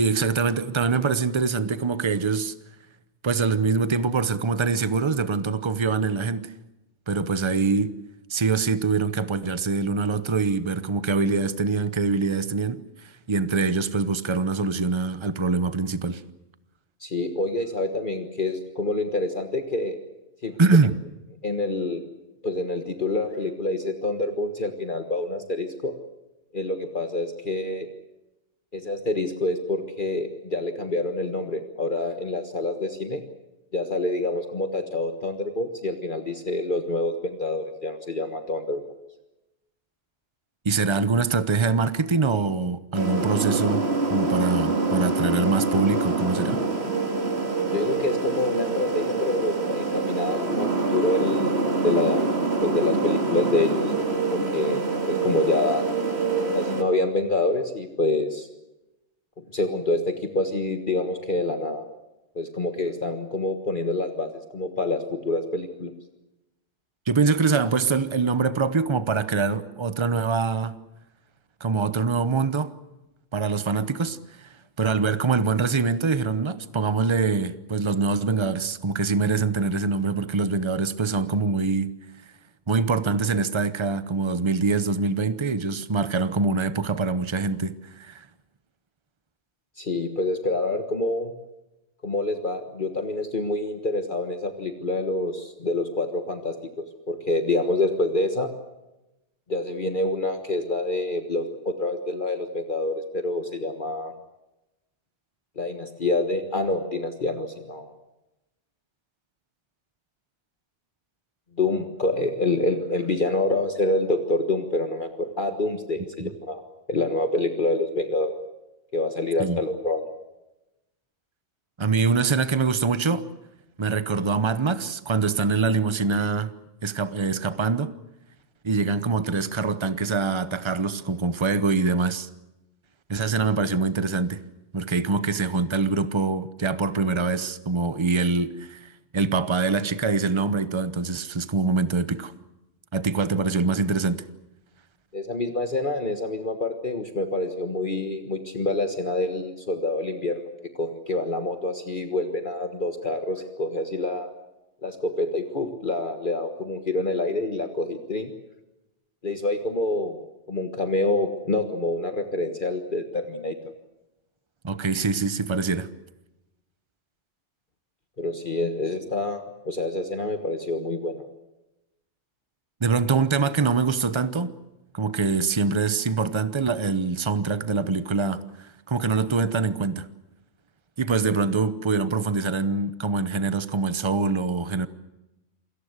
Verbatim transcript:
Y exactamente, también me parece interesante como que ellos, pues al mismo tiempo por ser como tan inseguros, de pronto no confiaban en la gente, pero pues ahí sí o sí tuvieron que apoyarse el uno al otro y ver como qué habilidades tenían, qué debilidades tenían, y entre ellos pues buscar una solución a- al problema principal. Sí, oiga, y sabe también que es como lo interesante que sí, en el, pues en el título de la película dice Thunderbolts y al final va un asterisco. Eh, lo que pasa es que ese asterisco es porque ya le cambiaron el nombre. Ahora en las salas de cine ya sale, digamos, como tachado Thunderbolts y al final dice Los Nuevos Vengadores, ya no se llama Thunderbolts. ¿Y será alguna estrategia de marketing o algún proceso como para, para atraer más público? ¿Cómo será? Yo digo que es como una estrategia, pero encaminada como al futuro del- de, la, pues, de las películas de ellos, porque pues como ya casi no habían Vengadores y pues se juntó este equipo así, digamos que de la nada, pues como que están como poniendo las bases como para las futuras películas. Yo pienso que les habían puesto el, el nombre propio como para crear otra nueva, como otro nuevo mundo para los fanáticos, pero al ver como el buen recibimiento dijeron, no, pues pongámosle pues los nuevos Vengadores, como que sí merecen tener ese nombre porque los Vengadores pues son como muy, muy importantes en esta década, como dos mil diez, dos mil veinte, ellos marcaron como una época para mucha gente. Sí, pues esperar a ver cómo, cómo les va. Yo también estoy muy interesado en esa película de los, de los Cuatro Fantásticos, porque digamos después de esa ya se viene una que es la de los, otra vez de la de los Vengadores, pero se llama la dinastía de, ah no, dinastía no, sino Doom, co- eh, el, el, el villano ahora va a ser el Doctor Doom, pero no me acuerdo. Ah, Doomsday se llama, es la nueva película de los Vengadores, que va a salir hasta el Sí. otro año. A mí una escena que me gustó mucho me recordó a Mad Max cuando están en la limusina esca- eh, escapando y llegan como tres carrotanques a atacarlos con, con fuego y demás. Esa escena me pareció muy interesante porque ahí como que se junta el grupo ya por primera vez como y el, el papá de la chica dice el nombre y todo, entonces es como un momento épico. ¿A ti cuál te pareció el más interesante? Esa misma escena, en esa misma parte, ush, me pareció muy, muy chimba la escena del soldado del invierno, que, coge, que va en la moto así, vuelven a los carros y coge así la, la escopeta y ¡puf! La, le da como un giro en el aire y la coge y ¡trin! Le hizo ahí como, como un cameo, no, como una referencia al del Terminator. Ok, sí, sí, sí, pareciera. Pero sí, e- esa está, o sea, esa escena me pareció muy buena. De pronto un tema que no me gustó tanto, como que siempre es importante, la- el soundtrack de la película, como que no lo tuve tan en cuenta. Y pues de pronto pudieron profundizar en como en géneros como el soul o género.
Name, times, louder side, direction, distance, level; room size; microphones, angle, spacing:
voice 1, 0.0-2.5 3.2-6.5 7.1-7.9 8.3-12.8 13.3-16.2 20.6-20.9 40.6-43.8 44.1-46.6 67.1-70.8 71.6-72.7 73.3-81.9 82.7-88.3 116.2-116.3 119.4-119.6 121.8-123.3 123.8-126.5 126.8-127.9 128.6-132.3 133.1-134.4 134.7-142.3 142.9-144.2 164.6-165.9 172.8-174.5 174.9-180.1 181.0-184.9, right 4 dB, 25° right, 0.9 m, -24 dB
voice 2, 17.0-20.0 20.4-20.5 21.4-22.0 22.4-25.9 26.5-27.9 28.7-33.2 33.7-38.8 47.7-51.5 51.8-53.9 54.3-55.9 56.5-58.5 59.5-61.9 62.4-65.9 89.8-91.3 92.0-98.5 99.5-104.1 105.6-107.9 111.6-118.3 118.9-120.1 145.1-150.5 150.8-154.3 154.8-158.3 159.2-160.2 160.5-163.6 168.2-171.2, left 2 dB, 45° left, 1.6 m, -27 dB
sound 1, 42.9-56.8, right 3 dB, 65° right, 2.4 m, -25 dB
27.5 x 18.0 x 8.1 m
omnidirectional pair, 1.2 m